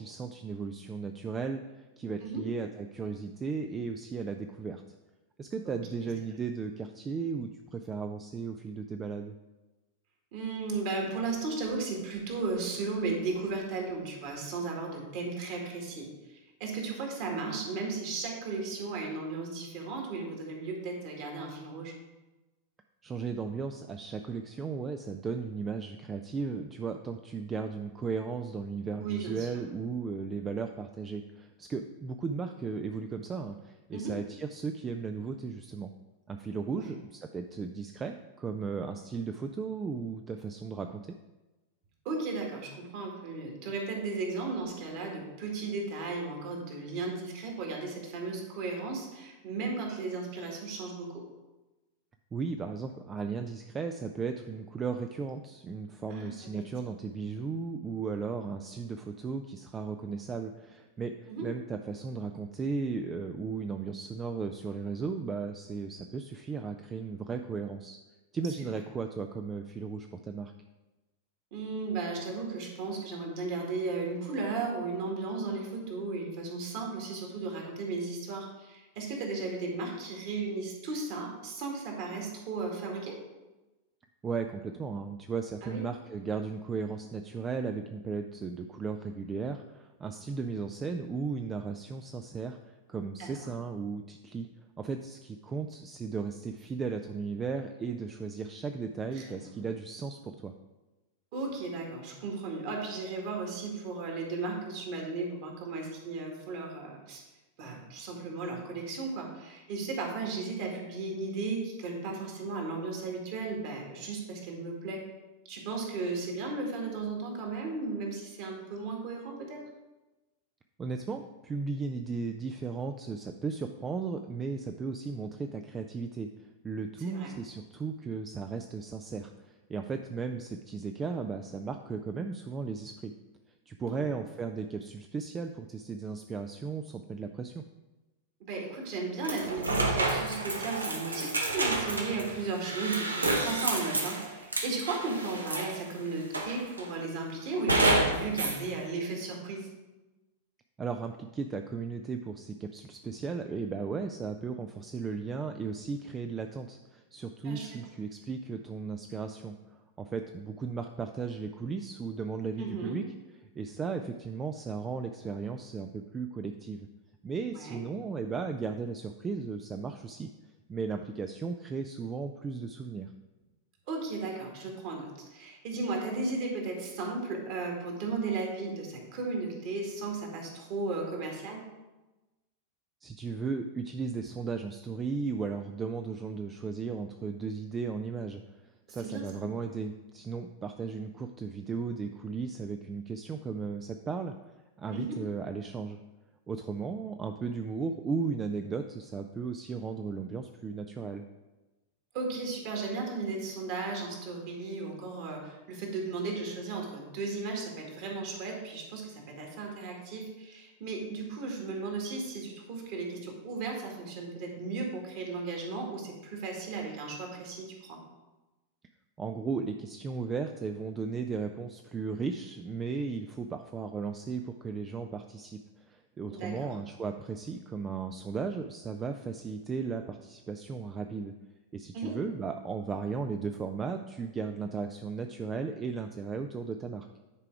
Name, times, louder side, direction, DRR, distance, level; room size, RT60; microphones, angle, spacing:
voice 1, 0.0-4.8 5.4-9.3 23.0-35.9 36.3-41.0 52.3-68.0 68.3-70.5 84.2-94.5 94.8-100.5 120.8-133.1 133.7-137.6 150.8-163.1 163.6-166.9 167.2-170.3 170.7-173.1 183.0-194.3 194.8-196.0 196.5-201.3 219.2-231.3 231.7-237.1, right 5 dB, 20° right, 6 dB, 0.4 m, -36 dB
voice 2, 5.6-6.1 10.3-21.9 29.0-29.6 33.9-34.1 36.7-36.9 42.0-51.2 56.1-56.7 61.3-61.5 68.7-68.8 71.5-83.2 85.6-85.8 93.2-93.5 99.1-99.5 101.3-107.2 107.6-115.0 115.5-119.6 127.1-127.3 133.9-134.2 138.4-149.7 157.4-157.8 162.6-163.0 167.5-167.8 173.9-181.6 188.9-189.2 194.9-195.2 202.1-218.0 226.3-226.7 231.9-232.2, right 3 dB, 45° right, 1 dB, 2.1 m, -35 dB
sound 1, 139.2-145.9 146.3-146.9 147.7-148.6, right 2 dB, 80° right, 1.0 m, -29 dB
9.8 x 4.8 x 4.7 m, 1.1 s
figure-of-eight pair, 90°, 0 cm